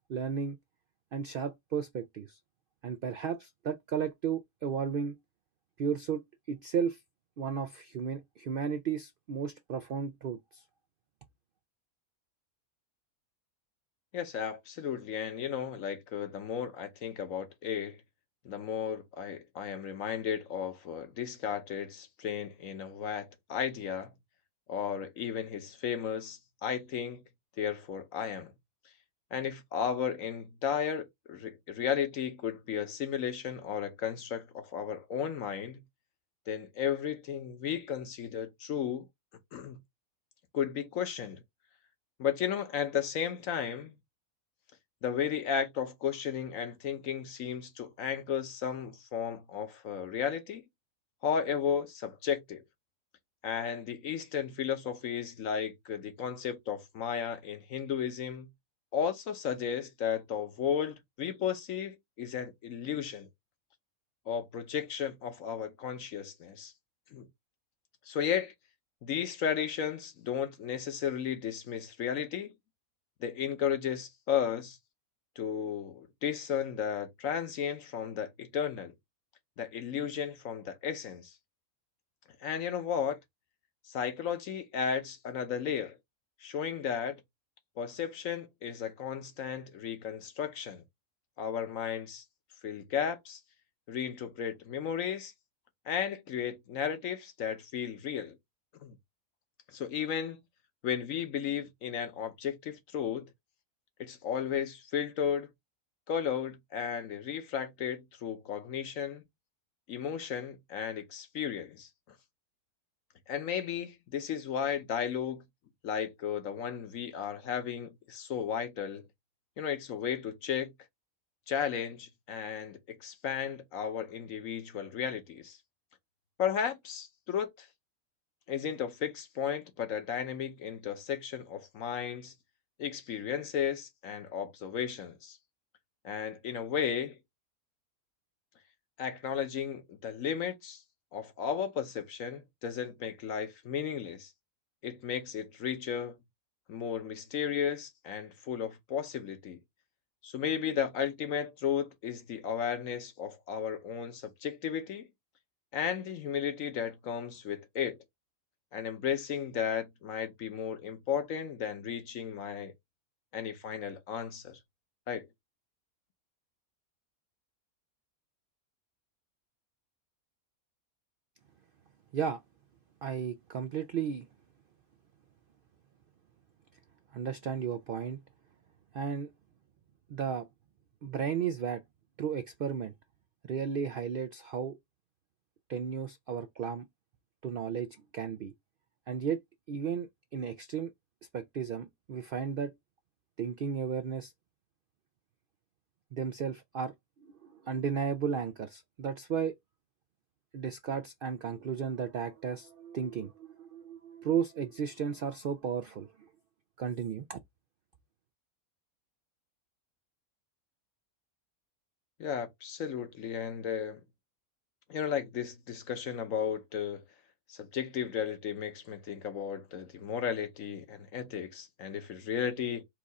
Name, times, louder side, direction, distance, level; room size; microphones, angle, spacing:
voice 1, 0.1-0.6 1.1-2.4 2.8-5.2 5.8-7.0 7.4-10.6 172.1-172.4 173.0-174.3 177.1-178.2 178.9-179.3 180.1-180.5 181.0-181.8 182.2-182.9 183.4-184.8 185.7-186.9 187.4-187.9 188.1-188.5 189.1-189.4 189.7-190.9 191.3-192.7 193.4-194.3 196.1-196.9 197.2-199.5 200.5-206.1 206.8-207.4, right 7 dB, 85° right, 0.4 m, -34 dB
voice 2, 14.1-18.0 18.4-24.1 24.7-27.2 27.6-28.5 29.3-35.8 36.5-39.1 39.5-39.8 40.5-41.4 42.2-44.0 45.0-50.6 51.2-52.6 53.4-58.5 58.9-63.3 64.3-66.7 67.1-67.3 68.1-68.5 69.0-72.5 73.2-74.8 75.4-78.9 79.6-81.3 82.4-83.2 83.9-86.0 86.4-87.2 87.8-90.8 91.4-92.2 92.6-93.4 93.9-95.3 95.9-98.4 98.8-98.9 99.7-100.4 100.8-103.3 104.0-105.5 106.1-109.2 109.9-111.9 113.3-115.4 115.8-119.1 119.6-120.7 121.5-125.6 126.4-127.7 128.5-132.3 132.8-135.4 136.0-137.2 139.0-140.8 141.1-144.3 144.8-146.2 146.7-149.6 150.2-155.1 155.7-158.0 158.7-162.7 163.3-164.6 165.1-165.3 212.2-214.0 214.9-217.0 217.5-222.8, left 8 dB, 65° left, 1.2 m, -34 dB
4.6 x 2.4 x 4.1 m
omnidirectional pair, 1.5 m